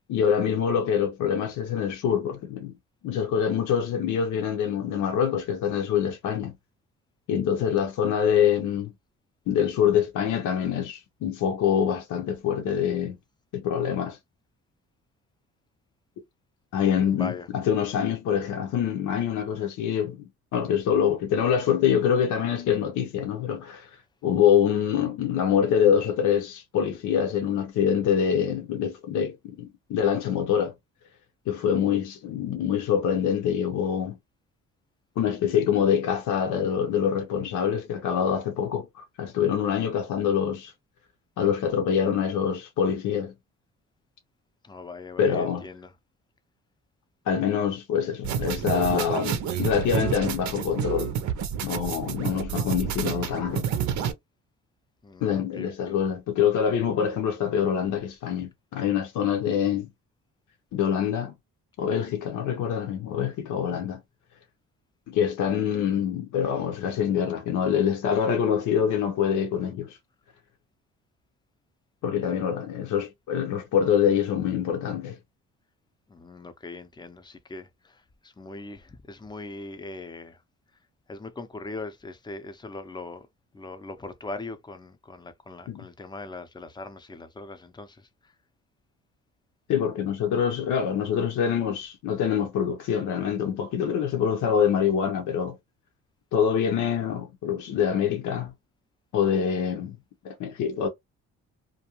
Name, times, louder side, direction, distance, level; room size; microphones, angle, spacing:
voice 1, 0.1-2.8 3.0-6.5 7.3-8.9 9.5-13.2 13.5-14.2 16.7-23.9 24.2-30.7 31.5-34.2 35.2-40.7 41.4-43.3 45.2-45.6 47.3-51.1 51.6-53.7 55.2-59.9 60.7-61.3 61.8-64.0 65.1-70.0 72.0-75.2 85.7-85.8 89.7-95.6 96.3-98.5 99.1-100.0 100.2-100.9, left 8 dB, 80° left, 0.7 m, -25 dB
voice 2, 17.0-17.5 44.6-45.9 55.0-55.7 76.1-80.4 81.1-83.3 83.5-88.3, left 3 dB, 15° left, 0.5 m, -40 dB
sound 1, 48.2-54.1, right 8 dB, 70° right, 0.6 m, -29 dB
2.5 x 2.1 x 2.9 m
cardioid pair, 90°, 30 cm